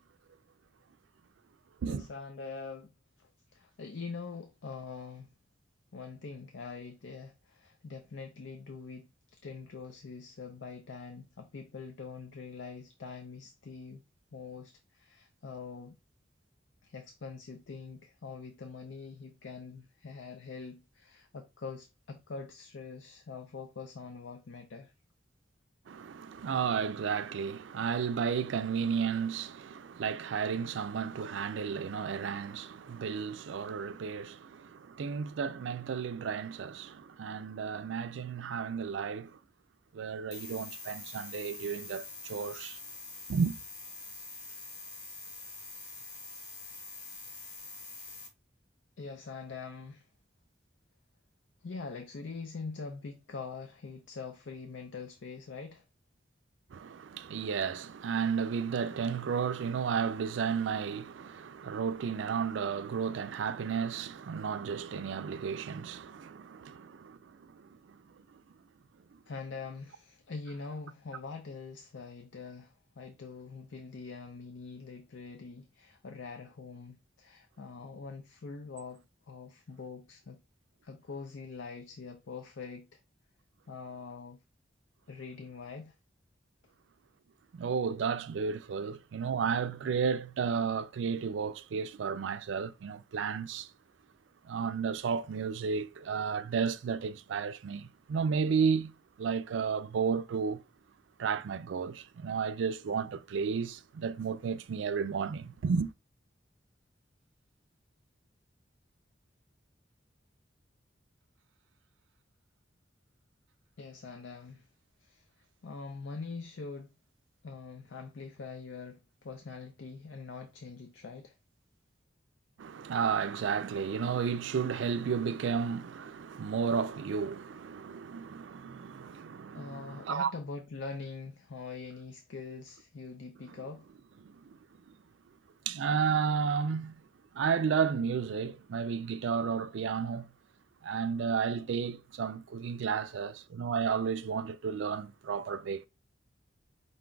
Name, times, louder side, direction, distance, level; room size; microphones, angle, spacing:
voice 1, 1.8-5.3 5.9-9.1 9.4-14.0 14.3-16.0 16.8-24.9 49.0-50.1 51.6-55.8 69.3-80.4 80.8-83.0 83.7-84.4 85.1-85.9 113.8-114.7 115.0-115.3 115.6-116.9 117.4-121.4 129.5-133.9, left 4 dB, 85° left, 0.5 m, -44 dB
voice 2, 25.9-39.4 39.9-42.8 43.3-43.6 56.7-68.4 87.5-93.7 94.4-100.6 101.2-105.9 122.6-130.3 134.2-134.6 134.9-135.0 135.7-137.0 137.3-140.3 140.8-145.9, right 6 dB, 85° right, 0.4 m, -33 dB
Lamp Buzz, 40.3-48.3, left 3 dB, 65° left, 1.1 m, -45 dB
5.2 x 2.3 x 3.8 m
head